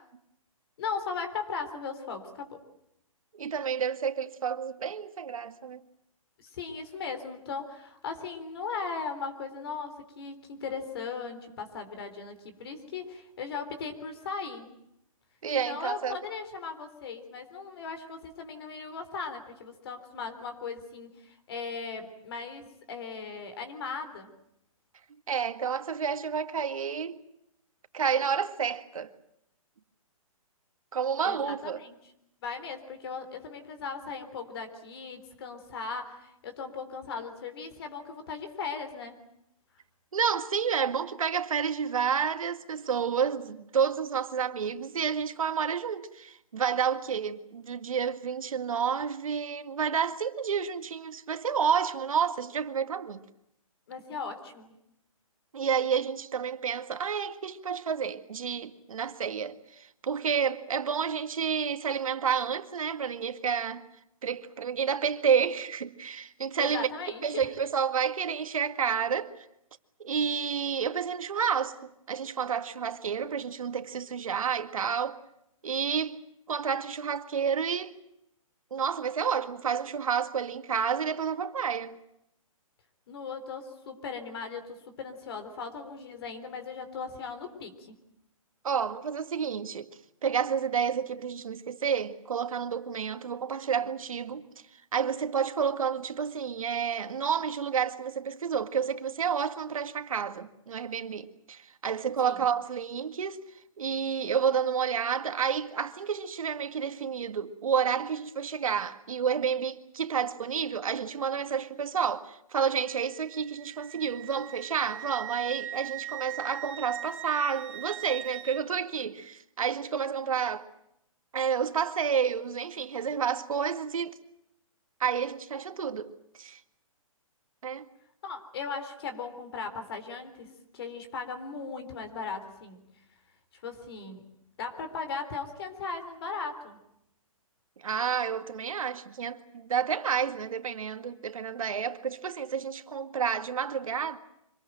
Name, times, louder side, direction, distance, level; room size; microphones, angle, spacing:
voice 1, 0.8-2.6 6.4-14.7 15.6-24.3 31.2-32.0 32.4-39.2 53.9-54.7 66.6-67.5 83.1-87.9 102.2-102.4 128.2-132.9 133.5-134.2 134.6-136.8, left 5 dB, 45° left, 3.8 m, -38 dB
voice 2, 3.4-5.8 15.4-16.2 25.3-27.2 27.9-29.1 30.9-31.8 40.1-53.2 55.5-63.8 64.2-66.9 67.2-69.3 70.0-75.2 75.6-76.2 76.5-78.0 78.7-82.0 88.6-89.9 90.2-94.5 94.9-103.4 103.8-120.7 121.3-124.1 125.0-126.1 126.4-126.6 127.6-127.9 137.8-144.2, right 7 dB, 70° right, 1.9 m, -30 dB
Wind instrument woodwind instrument, 112.9-118.6, right 11 dB, 25° right, 3.5 m, -41 dB
26.0 x 20.5 x 9.1 m
hypercardioid pair, 160°, 18 cm